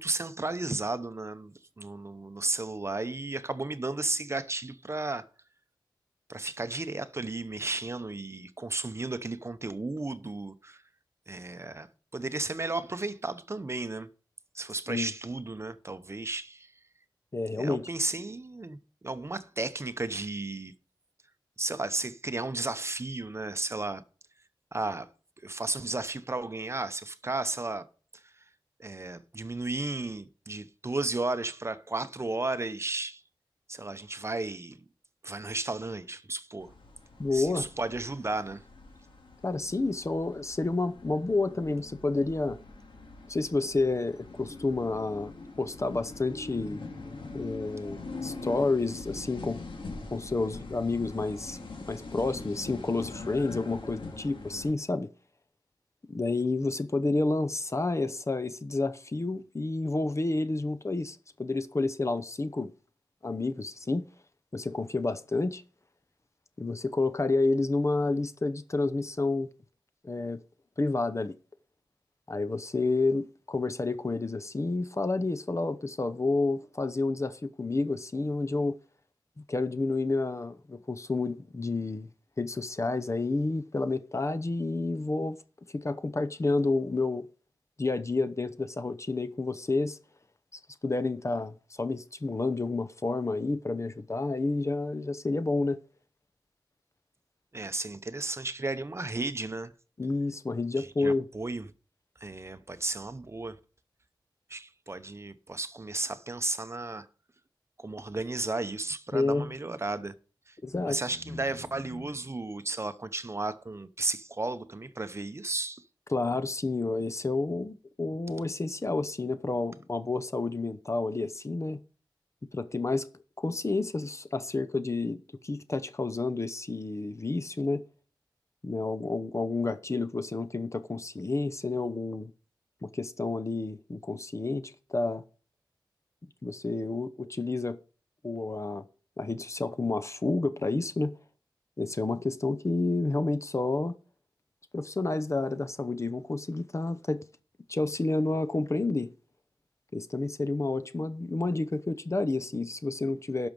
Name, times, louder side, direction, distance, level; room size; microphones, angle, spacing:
voice 1, 0.0-5.3 6.3-10.8 11.3-14.1 14.5-16.7 17.6-20.7 21.6-24.0 24.7-25.1 25.4-27.9 28.1-28.4 28.8-33.2 33.7-34.8 35.2-36.7 37.3-38.6 97.5-99.7 100.8-101.7 102.2-103.6 104.5-107.1 107.8-110.1 110.5-110.6 110.8-115.8, right 2 dB, 35° right, 0.7 m, -34 dB
voice 2, 17.3-17.9 37.2-37.7 39.4-42.6 43.3-45.3 45.6-46.8 47.3-49.6 50.1-51.6 51.9-55.1 56.1-62.7 63.2-64.1 64.5-65.6 66.6-69.5 70.0-70.4 70.8-71.4 72.3-78.8 79.4-82.1 82.4-85.4 85.7-87.3 87.8-90.0 90.5-95.8 100.0-101.3 109.1-109.5 110.6-111.0 111.3-111.4 116.1-121.8 122.5-123.1 123.4-127.8 128.6-132.3 132.8-135.2 136.4-137.8 138.2-138.9 139.2-141.2 141.8-144.0 144.7-147.2 147.7-149.1 149.9-153.5, left 3 dB, 35° left, 0.7 m, -30 dB
sound 1, 36.6-54.7, left 3 dB, 85° left, 2.0 m, -43 dB
11.5 x 6.1 x 5.3 m
wide cardioid pair, 80°, 8 cm